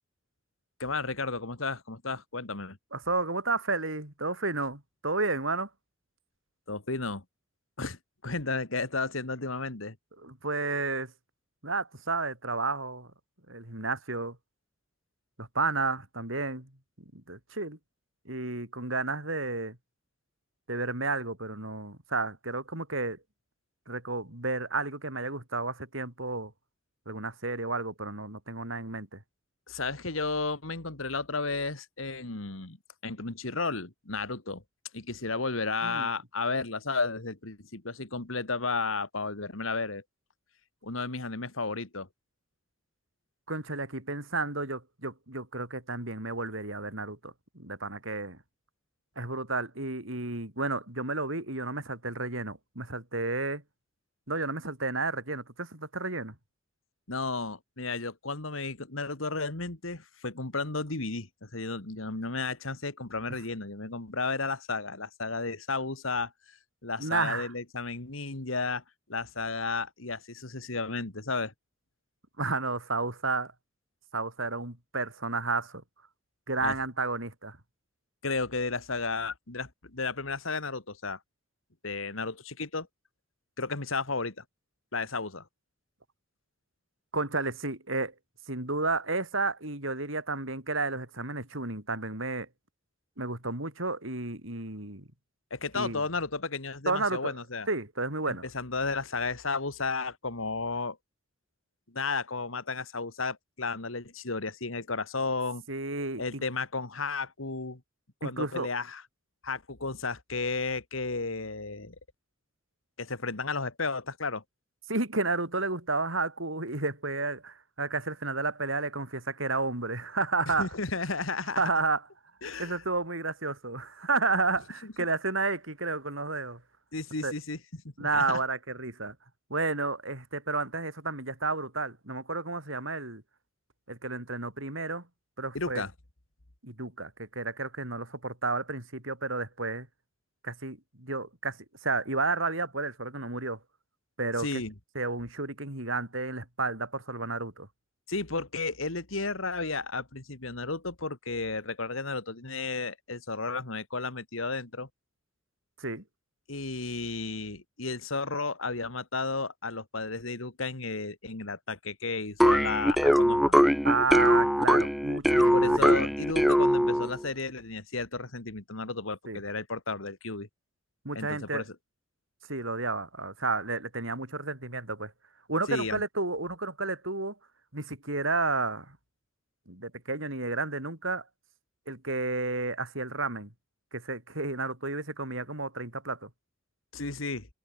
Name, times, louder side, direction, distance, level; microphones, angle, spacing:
voice 1, 0.8-2.8 6.7-7.2 7.8-10.0 29.7-32.8 33.0-34.6 34.9-40.0 40.8-42.1 57.1-66.3 66.8-68.8 69.1-71.5 76.6-76.7 78.2-81.2 81.8-82.9 83.6-84.4 84.9-85.4 95.5-97.7 98.3-101.0 101.9-105.6 106.2-107.8 108.2-109.0 109.4-112.0 113.0-114.4 120.5-121.6 122.4-122.8 126.9-127.6 128.0-128.4 135.5-135.9 144.4-144.7 148.1-154.9 156.5-163.5 165.4-170.5 171.1-171.7 175.7-176.0 186.9-187.5, left 3 dB, 80° left, 2.4 m, -33 dB
voice 2, 2.9-5.7 10.2-11.1 11.6-13.1 13.5-14.4 15.4-16.7 17.1-17.8 18.2-19.8 20.7-23.2 23.9-26.5 27.1-29.2 35.8-36.1 43.5-48.4 49.2-53.6 54.3-56.3 67.0-67.5 72.4-73.5 74.1-75.8 76.5-77.6 87.1-88.1 88.5-92.5 93.2-95.1 95.7-96.0 96.9-97.3 97.7-98.5 105.7-106.4 108.2-108.7 114.9-120.7 121.6-122.0 122.6-126.6 127.2-127.3 128.0-129.1 129.5-133.2 133.9-135.0 135.4-135.8 136.6-139.9 140.4-141.6 141.8-143.6 144.2-144.6 144.9-147.7 155.8-156.0 163.8-166.1 169.3-169.4 171.0-171.6 172.5-175.1 175.5-177.3 177.7-179.0 179.7-181.2 181.9-183.5 183.9-186.3, right 3 dB, 75° right, 6.8 m, -31 dB
sound 1, 162.4-167.2, equal, ahead, 1.8 m, -22 dB
head